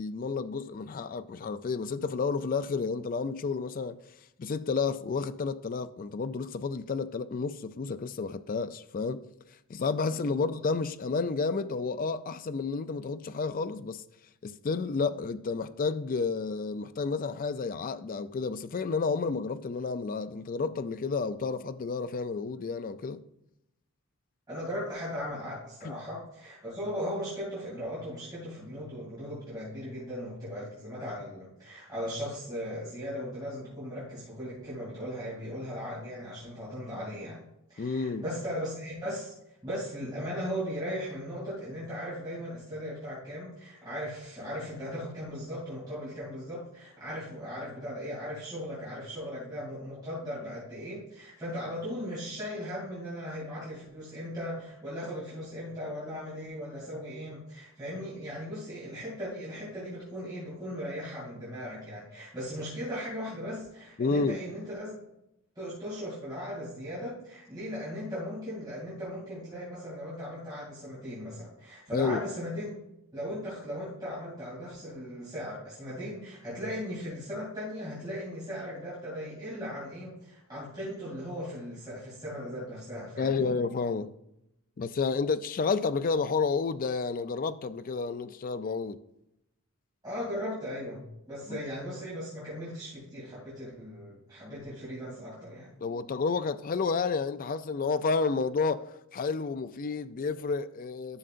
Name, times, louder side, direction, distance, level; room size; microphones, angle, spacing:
voice 1, 0.0-4.0 4.4-9.3 9.7-14.0 14.4-23.2 25.8-26.0 37.8-38.2 64.0-64.4 71.9-72.2 83.2-84.1 84.8-89.0 91.5-91.6 95.8-101.2, left 4 dB, 40° left, 0.4 m, -31 dB
voice 2, 10.1-10.4 24.5-37.4 37.7-39.3 39.6-65.0 65.5-72.8 73.1-83.6 90.0-95.7, equal, 15° right, 2.8 m, -38 dB
11.0 x 6.6 x 2.5 m
head